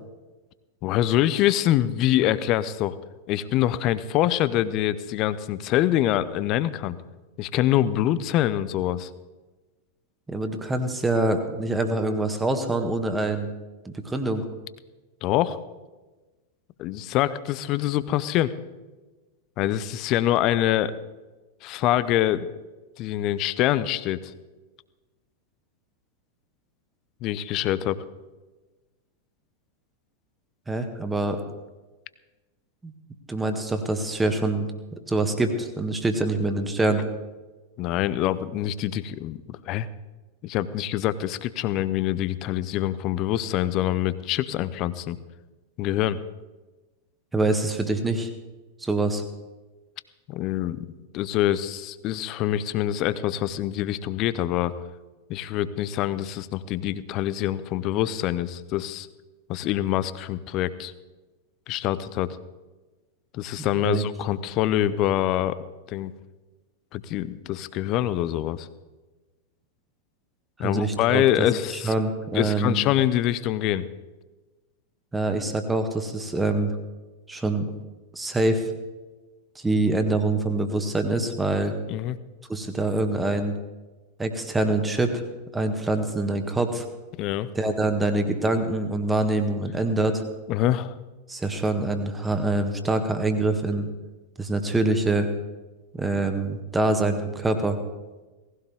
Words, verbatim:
Woher soll ich wissen, wie erklärst du? Ich bin doch kein Forscher, der dir jetzt die ganzen Zelldinger nennen kann. Ich kenne nur Blutzellen und sowas. Ja, aber du kannst ja nicht einfach irgendwas raushauen ohne eine Begründung. Doch, ich sag, das würde so passieren. Weil das ist ja nur eine Frage, die in den Sternen steht, die ich gestellt habe. Hä? Aber du meinst doch, dass es ja schon sowas gibt. Dann steht es ja nicht mehr in den Sternen. Nein, aber nicht die, Dig hä? Ich habe nicht gesagt, es gibt schon irgendwie eine Digitalisierung vom Bewusstsein, sondern mit Chips einpflanzen im Gehirn. Aber ist es für dich nicht sowas? Ähm, Also es ist für mich zumindest etwas, was in die Richtung geht, aber ich würde nicht sagen, dass es noch die Digitalisierung vom Bewusstsein ist. Das, was Elon Musk für ein Projekt gestartet hat. Das ist dann mehr so Nicht. Kontrolle über den, über die, das Gehirn oder sowas. Ja, Also ich wobei glaube, dass es es, schon, es kann schon ähm, in die Richtung gehen. ja, ich sag auch, dass es ähm, schon safe die Änderung vom Bewusstsein ist, weil Mhm. tust du da irgendeinen externen Chip einpflanzen in deinen Kopf, Ja. der dann deine Gedanken und Wahrnehmungen ändert, Aha. ist ja schon ein ha- ähm, starker Eingriff in das natürliche ähm, Dasein im Körper.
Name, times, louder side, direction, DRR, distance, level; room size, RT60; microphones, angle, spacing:
voice 1, 0.8-3.0 3.3-7.0 7.4-9.1 15.2-15.6 16.8-18.5 19.6-21.0 21.6-22.5 23.0-24.3 27.2-28.0 37.8-39.9 40.4-45.2 45.8-46.2 50.3-50.9 51.1-54.8 55.3-59.1 59.5-60.9 61.7-62.4 63.3-65.6 65.9-66.1 66.9-68.7 70.6-71.9 72.3-73.9 81.9-82.2 87.2-87.5 90.5-91.0, left 13 dB, 40° left, 16 dB, 0.8 m, -25 dB
voice 2, 10.3-13.5 13.8-14.4 30.7-31.4 32.8-32.9 33.3-34.7 35.1-37.0 47.3-48.3 48.8-49.2 63.6-64.0 70.6-71.5 71.8-72.8 75.1-76.8 77.3-77.6 78.1-78.7 79.5-81.7 82.5-83.5 84.2-85.2 85.5-86.8 87.5-90.2 91.3-93.9 94.4-95.3 95.9-97.8, right 2 dB, 10° right, 7 dB, 1.8 m, -25 dB
18.5 x 16.5 x 3.6 m, 1.2 s
figure-of-eight pair, 90°, 0 cm